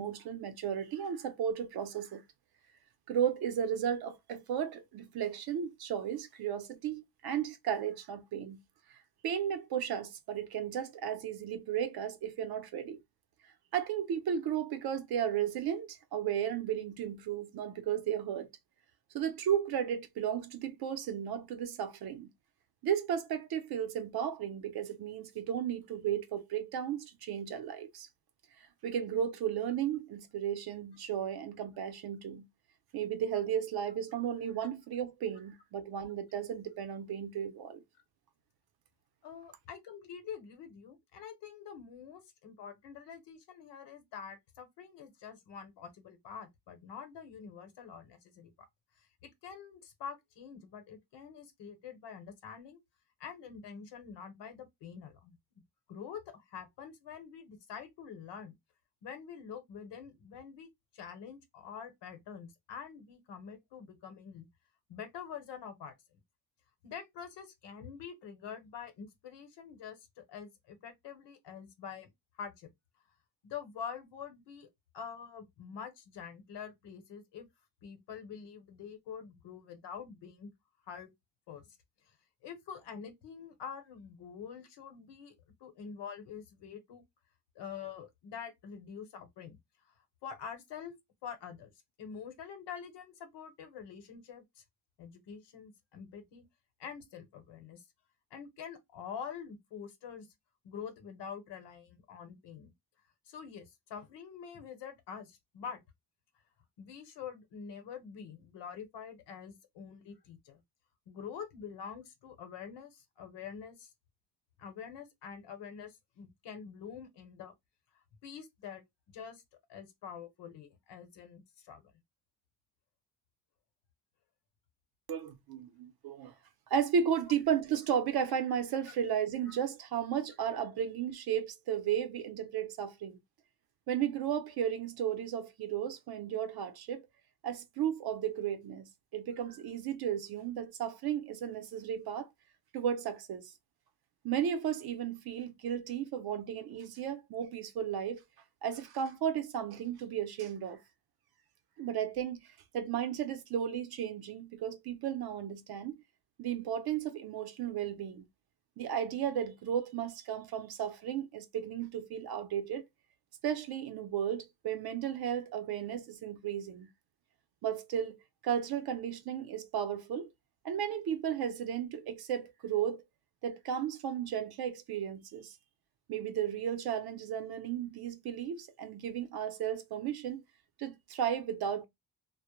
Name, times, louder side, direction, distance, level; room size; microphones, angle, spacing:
voice 1, 0.0-2.2 3.1-8.6 9.2-13.0 13.7-18.5 19.1-22.3 22.8-28.1 28.8-32.5 32.9-37.8 125.1-126.3 126.7-133.2 133.9-137.1 137.4-142.3 142.7-143.5 144.2-148.2 148.6-150.8 151.8-152.4 152.7-156.0 156.4-158.2 158.8-162.9 163.4-166.9 167.6-168.2 168.4-170.3 170.6-173.0 173.4-175.6 176.1-180.4 180.8-181.8, right 9 dB, 60° right, 0.6 m, -34 dB
voice 2, 39.2-48.5 49.2-52.8 53.2-55.4 55.9-58.5 59.0-64.5 64.9-65.9 66.8-72.1 72.4-72.7 73.4-74.7 74.9-77.5 77.8-80.5 80.9-81.1 81.5-81.8 82.4-85.3 85.6-87.0 87.5-89.6 90.2-90.9 91.2-91.7 92.0-94.6 95.0-96.4 96.8-97.8 98.3-100.3 100.6-102.7 103.3-105.8 106.8-110.6 111.1-113.9 114.6-117.5 118.2-118.8 119.1-119.4 119.7-121.9 128.9-129.0 129.5-129.6, left 7 dB, 75° left, 0.9 m, -46 dB
2.1 x 2.1 x 2.9 m
cardioid pair, 155°, 42 cm